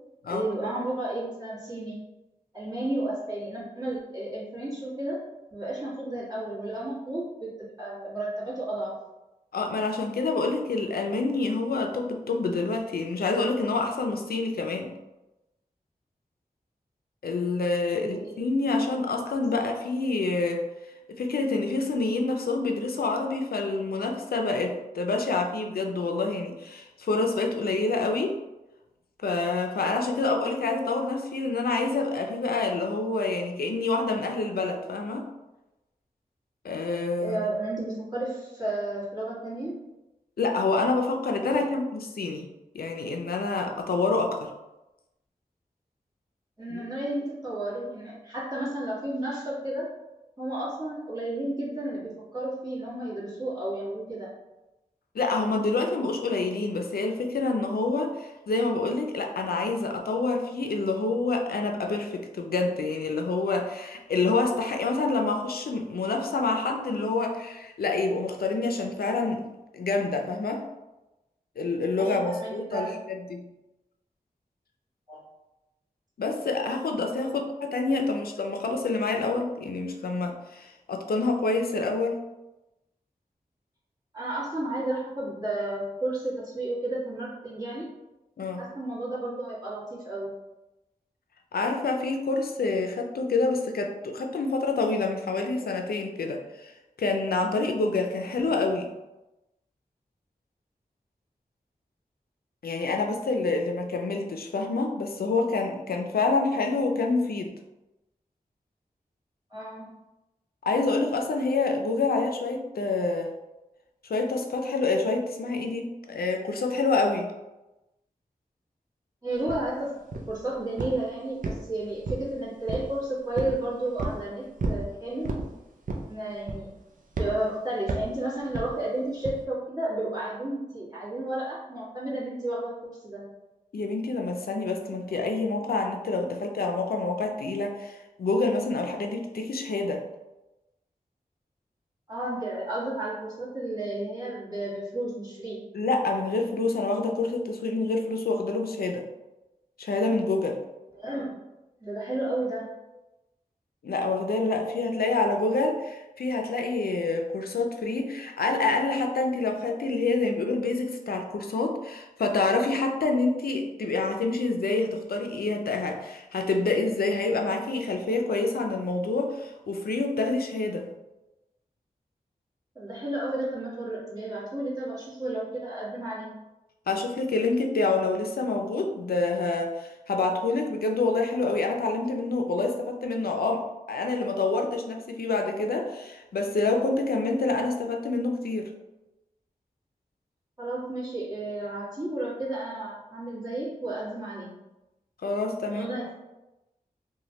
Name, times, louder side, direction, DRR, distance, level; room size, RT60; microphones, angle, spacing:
voice 1, 0.3-2.1 2.5-5.2 5.5-7.5 7.8-8.9 17.9-18.3 30.3-30.4 37.2-39.8 41.5-41.7 46.6-49.9 50.4-54.3 72.0-73.0 75.1-75.2 77.2-77.3 77.9-78.0 84.1-87.9 88.6-90.3 98.3-98.5 109.5-109.9 119.2-119.9 120.3-125.3 126.1-126.7 127.2-133.3 142.1-145.6 151.0-151.4 151.8-152.7 172.7-176.3 190.6-194.5 195.7-196.1, right 1 dB, 25° right, -8 dB, 1.5 m, -32 dB
voice 2, 9.5-14.9 17.2-20.6 21.1-28.3 29.2-35.3 36.6-37.4 40.4-42.5 42.7-44.5 46.7-46.8 55.1-69.5 69.7-70.6 71.6-73.4 76.2-82.2 88.4-88.7 91.5-96.7 97.0-98.9 102.6-107.5 110.7-113.3 114.1-117.3 133.7-140.0 145.7-149.0 149.8-150.6 153.8-170.9 176.9-188.7 195.2-195.9, left 3 dB, 80° left, 3 dB, 0.4 m, -27 dB
sound 1, 119.5-119.6 120.1-120.4 120.8-121.1 121.4-122.3 122.7-123.0 123.4-123.6 124.0-124.2 124.6-124.9 125.2-125.5 125.9-126.1 126.5-126.8 127.2-127.4 127.9-128.1 128.5-128.7 129.2-129.4, right 3 dB, 60° right, 0.5 m, -31 dB
3.0 x 2.2 x 2.8 m, 1.0 s
cardioid pair, 45°, 15 cm